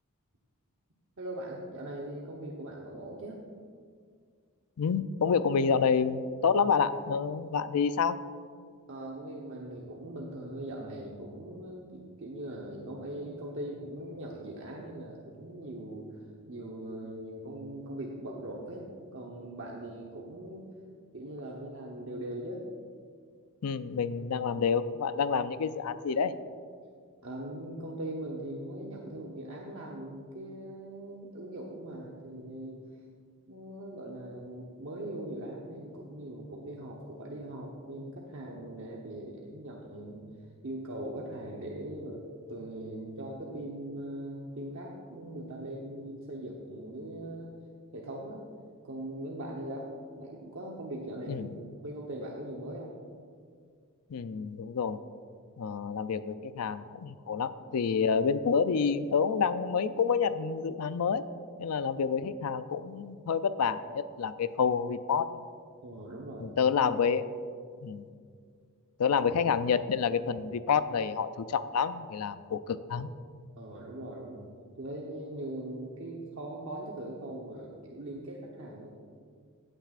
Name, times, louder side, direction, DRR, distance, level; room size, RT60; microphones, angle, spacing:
voice 1, 1.2-3.4 8.9-16.2 16.5-20.6 21.1-22.6 27.2-32.8 33.5-40.2 40.6-42.2 42.5-47.5 47.9-48.4 48.8-49.9 50.2-51.5 51.8-53.0 65.8-66.5 69.0-69.2 73.6-74.5 74.8-78.9, right 1 dB, 60° right, -2 dB, 1.0 m, -40 dB
voice 2, 4.8-8.2 23.6-26.3 51.3-51.5 54.1-55.0 55.6-61.2 61.6-65.5 66.4-67.2 67.8-68.1 69.0-73.1, left 6 dB, 90° left, 13 dB, 0.4 m, -28 dB
16.0 x 9.0 x 2.5 m, 2.1 s
head